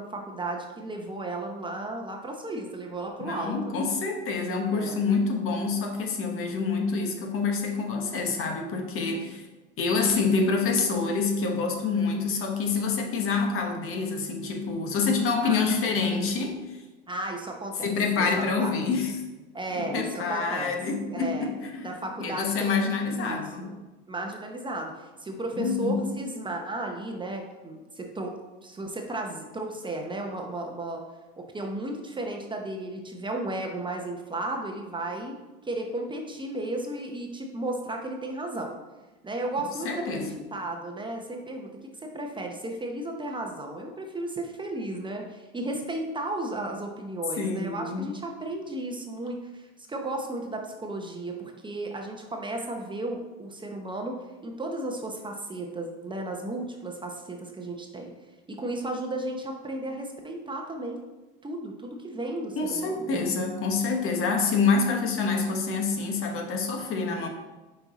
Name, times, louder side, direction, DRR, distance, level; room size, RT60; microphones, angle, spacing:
voice 1, 0.0-3.7 4.7-5.1 15.4-15.7 17.1-17.9 18.2-18.7 19.5-20.8 21.1-21.5 21.8-23.8 24.1-28.3 28.6-31.0 31.4-35.3 35.6-38.7 39.2-41.7 42.1-58.1 58.5-61.0 61.4-63.3, right 2 dB, 15° right, 2 dB, 0.9 m, -34 dB
voice 2, 3.2-9.4 9.8-16.8 17.8-19.1 19.7-21.9 22.2-23.7 25.6-26.1 39.8-40.3 47.4-48.1 62.5-67.3, left 4 dB, 45° left, 3 dB, 1.2 m, -27 dB
6.0 x 4.4 x 4.1 m, 1.1 s
hypercardioid pair, 90°, 30 cm